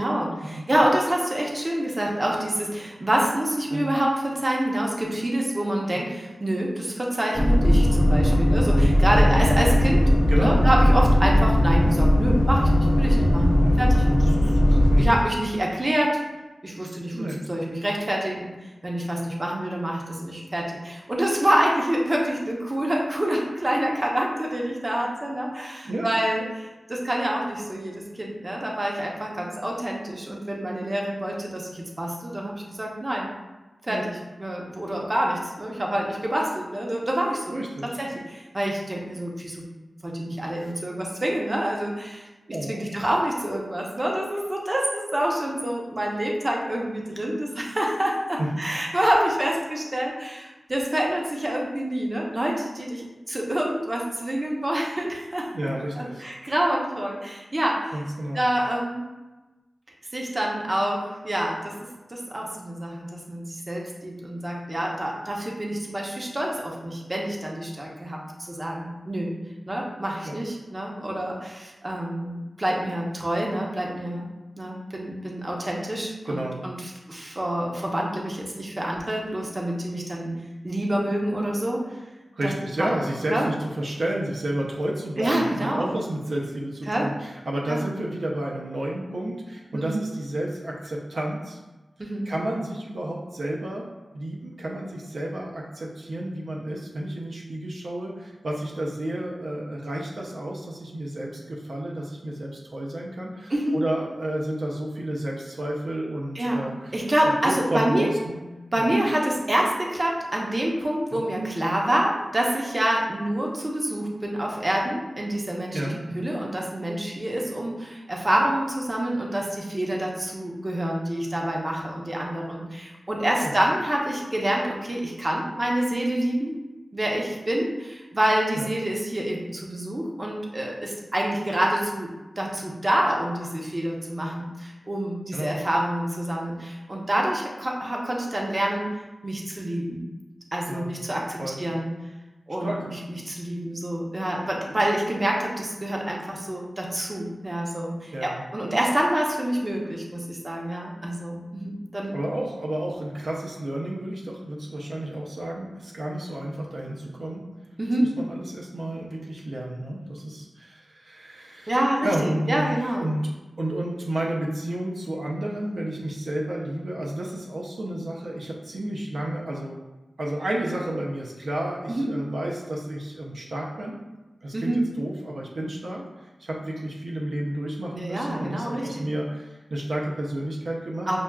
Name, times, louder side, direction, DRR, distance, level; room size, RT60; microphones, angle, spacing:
voice 1, 0.0-14.5 15.0-16.2 16.6-33.3 33.8-37.6 38.0-39.6 40.0-57.9 58.3-59.0 60.1-61.8 62.1-69.3 69.7-74.3 74.6-80.3 80.6-81.8 82.4-82.5 82.8-82.9 83.3-83.5 85.2-85.9 86.9-87.1 87.7-87.8 89.7-90.0 92.0-92.3 103.5-103.8 106.3-106.6 106.9-108.1 108.7-115.8 116.1-126.6 126.9-132.1 132.4-138.9 139.2-140.1 140.5-141.9 142.5-152.2 157.8-158.2 161.7-163.1 171.9-172.1 174.5-174.8 177.9-179.0 181.1-181.2, right 1 dB, 30° right, -1 dB, 0.6 m, -27 dB
sound 1, 7.3-15.1, equal, 30° left, 0.4 m, -18 dB
voice 2, 10.3-10.6 13.6-13.8 14.3-15.0 17.1-17.4 25.8-26.3 33.9-34.0 37.5-37.9 42.5-42.8 48.4-48.6 55.5-56.2 57.9-58.4 70.2-70.3 76.3-76.6 82.3-91.6 92.3-93.9 94.1-107.0 107.4-108.4 108.8-108.9 111.1-111.2 115.7-116.0 123.4-123.6 128.5-128.7 135.3-135.6 140.7-140.9 141.4-141.6 142.6-142.9 148.1-148.4 152.1-157.4 158.2-161.8 162.0-169.8 170.2-174.0 174.4-181.1, right 1 dB, 75° right, -2 dB, 0.5 m, -31 dB
5.8 x 2.3 x 2.2 m, 1.1 s
wide cardioid pair, 100°, 0 cm